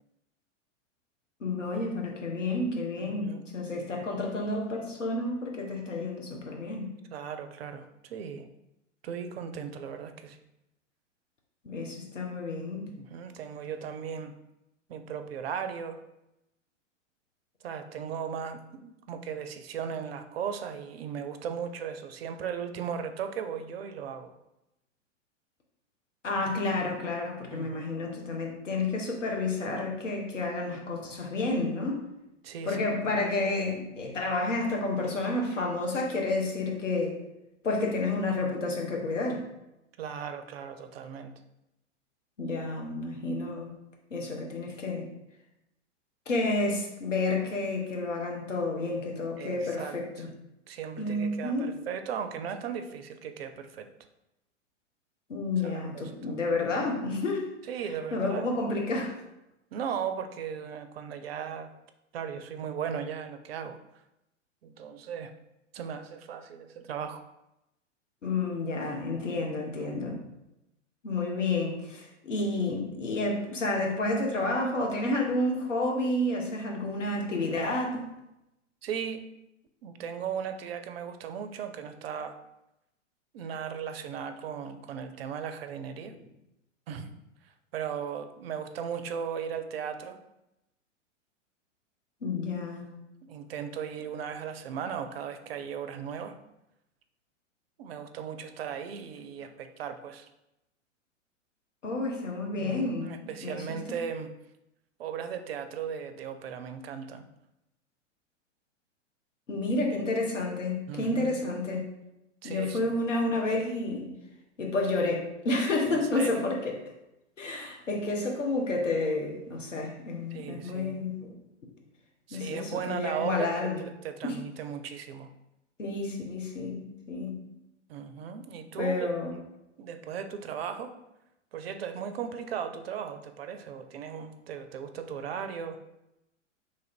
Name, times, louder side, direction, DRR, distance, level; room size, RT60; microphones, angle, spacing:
voice 1, 1.4-6.9 11.6-12.9 26.2-32.0 32.6-37.2 37.6-39.4 42.4-43.7 44.1-45.1 46.3-50.3 51.0-51.7 55.3-57.5 58.1-59.1 68.2-70.2 71.0-78.0 86.1-86.2 92.2-92.8 101.8-103.1 103.4-104.0 109.5-111.8 112.4-114.1 114.6-116.7 117.4-121.2 122.3-123.8 124.2-124.4 125.8-127.4 128.8-129.3, left 2 dB, 75° left, 1 dB, 0.9 m, -30 dB
voice 2, 3.0-3.5 7.1-8.5 9.0-10.4 12.9-14.3 14.9-16.0 17.6-24.3 27.5-28.0 32.4-32.9 40.0-41.4 49.4-50.3 50.7-53.9 55.6-56.4 57.7-58.6 59.7-61.7 62.1-63.8 64.6-65.3 65.7-67.2 69.7-70.3 78.8-79.3 79.8-82.4 83.3-86.2 86.9-87.1 87.4-90.2 93.2-96.4 97.8-100.3 102.6-104.3 105.0-107.3 110.9-111.4 112.4-112.9 115.9-116.4 120.3-121.1 122.3-125.3 127.9-129.0 129.8-130.9 131.5-135.8, right 7 dB, 55° right, 9 dB, 0.5 m, -37 dB
3.1 x 2.5 x 4.3 m, 0.89 s
figure-of-eight pair, 100°, 37 cm